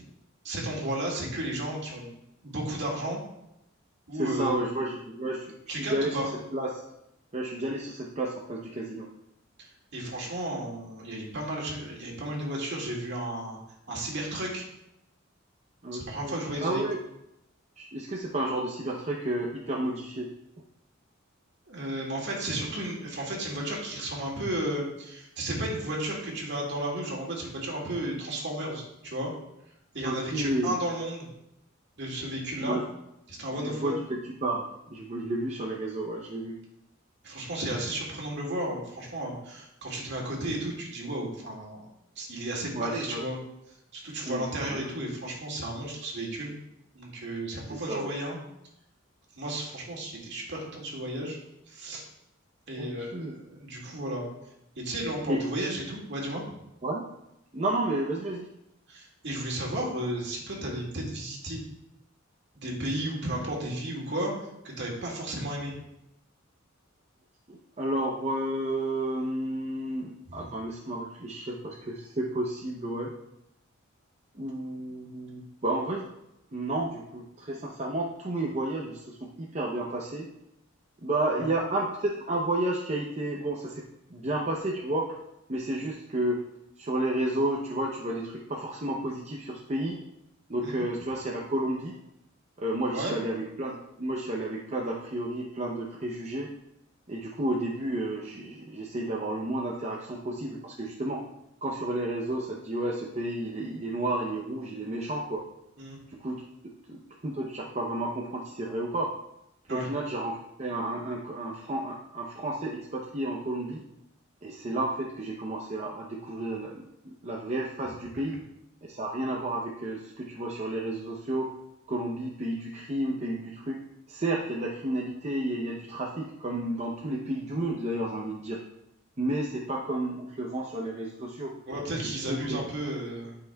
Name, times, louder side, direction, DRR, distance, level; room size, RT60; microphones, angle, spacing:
voice 1, 0.4-2.1 2.4-3.2 4.1-4.6 5.7-6.3 9.6-13.6 13.9-14.7 16.0-16.8 21.7-29.3 29.9-31.3 32.0-32.8 33.3-34.0 37.2-41.9 42.2-43.4 43.9-46.6 46.9-48.4 49.4-51.4 51.7-52.1 52.7-54.3 54.8-56.4 58.9-61.7 62.6-64.3 64.6-65.8 70.3-70.5 81.3-81.5 90.6-90.9 92.9-93.2 105.8-106.0 109.7-109.9 131.7-133.4, right 1 dB, 55° right, -2 dB, 2.0 m, -33 dB
voice 2, 4.2-6.7 7.3-9.1 15.8-16.4 16.6-17.0 17.8-20.3 30.0-30.8 32.6-32.8 33.5-36.6 42.7-43.2 44.3-44.8 47.7-48.1 52.8-53.3 55.3-55.4 56.8-57.0 57.5-58.5 67.5-73.1 74.3-76.0 76.5-80.3 81.0-83.8 84.1-85.2 85.5-86.4 86.8-90.0 90.5-91.9 92.6-96.5 97.1-101.2 101.6-105.4 106.1-106.4 106.9-109.1 109.7-113.8 114.4-118.4 118.8-121.5 121.9-123.8 124.1-128.6 129.2-131.5 132.3-132.6, right 1 dB, 30° right, -2 dB, 0.7 m, -31 dB
11.5 x 5.7 x 2.3 m, 0.84 s
head